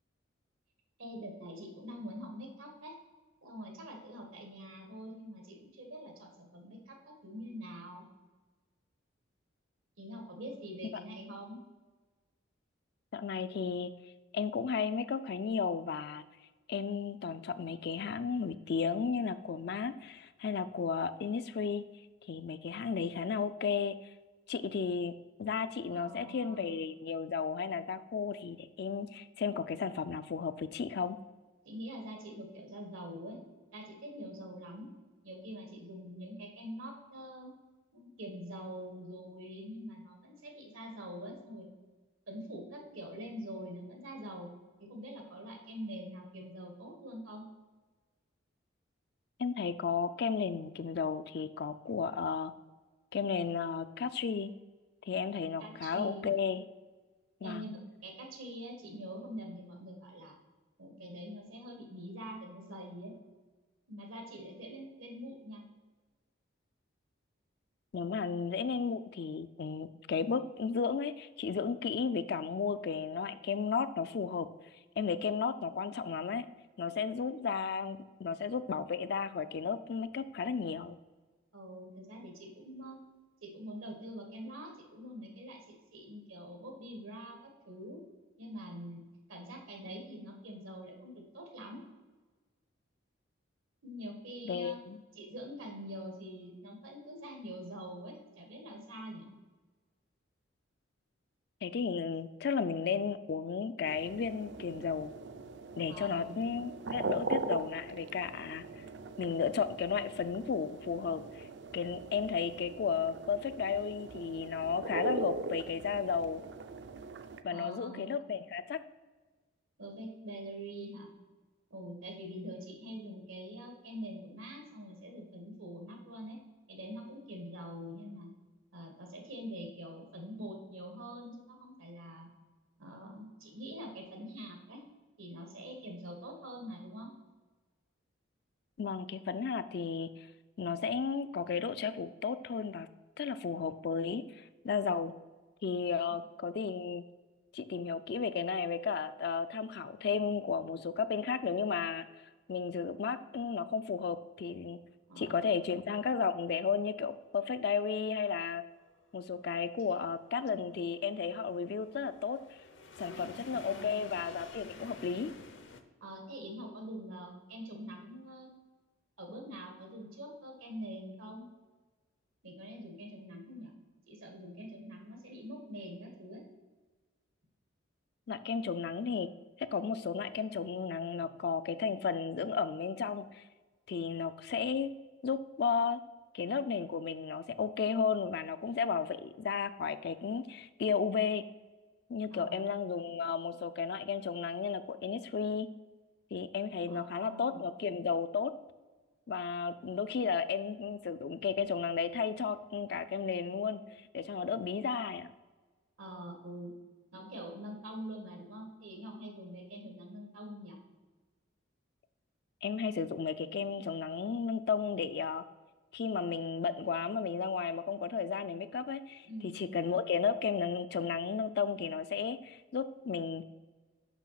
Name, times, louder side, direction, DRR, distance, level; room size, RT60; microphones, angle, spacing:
voice 1, 1.0-3.0 3.4-8.0 10.0-11.6 25.9-26.7 31.7-33.4 33.7-34.9 35.2-37.5 37.9-41.7 42.3-44.5 44.9-47.4 55.6-56.4 57.4-60.4 60.8-63.1 63.9-65.6 81.5-83.0 83.4-88.0 88.4-89.0 89.3-91.8 93.8-94.8 95.2-99.3 105.9-106.3 117.5-118.1 119.8-121.1 121.7-126.4 126.7-128.3 128.7-132.3 132.8-134.8 135.2-137.1 155.1-155.7 163.1-164.0 166.0-168.5 169.2-171.5 172.4-173.7 174.1-176.4 181.2-181.3 192.3-192.7 196.9-197.7 206.0-206.7 207.1-210.8 219.2-219.7, equal, 90° right, 3 dB, 1.8 m, -45 dB
voice 2, 13.1-13.9 14.3-16.2 16.7-21.8 22.3-24.1 24.5-25.1 25.4-31.2 49.4-52.5 53.1-54.5 55.1-56.6 57.4-57.6 67.9-74.5 75.0-76.5 76.8-81.0 94.4-95.0 101.6-105.1 105.8-108.8 109.2-111.5 111.7-116.4 117.4-118.8 138.8-140.3 140.6-142.9 143.2-145.1 145.6-147.0 147.5-152.0 152.5-154.8 155.2-158.6 159.1-162.6 163.0-165.3 178.3-179.3 179.6-183.4 183.9-184.9 185.2-186.0 186.3-191.4 192.1-195.7 196.3-198.5 199.3-203.8 204.1-205.3 212.6-215.4 215.9-223.4, left 6 dB, 50° left, 14 dB, 0.3 m, -34 dB
sound 1, 103.8-117.4, right 3 dB, 55° right, 0.5 m, -40 dB
sound 2, 158.9-165.8, left 3 dB, 65° left, 0.7 m, -52 dB
6.1 x 5.9 x 5.7 m, 1.3 s
head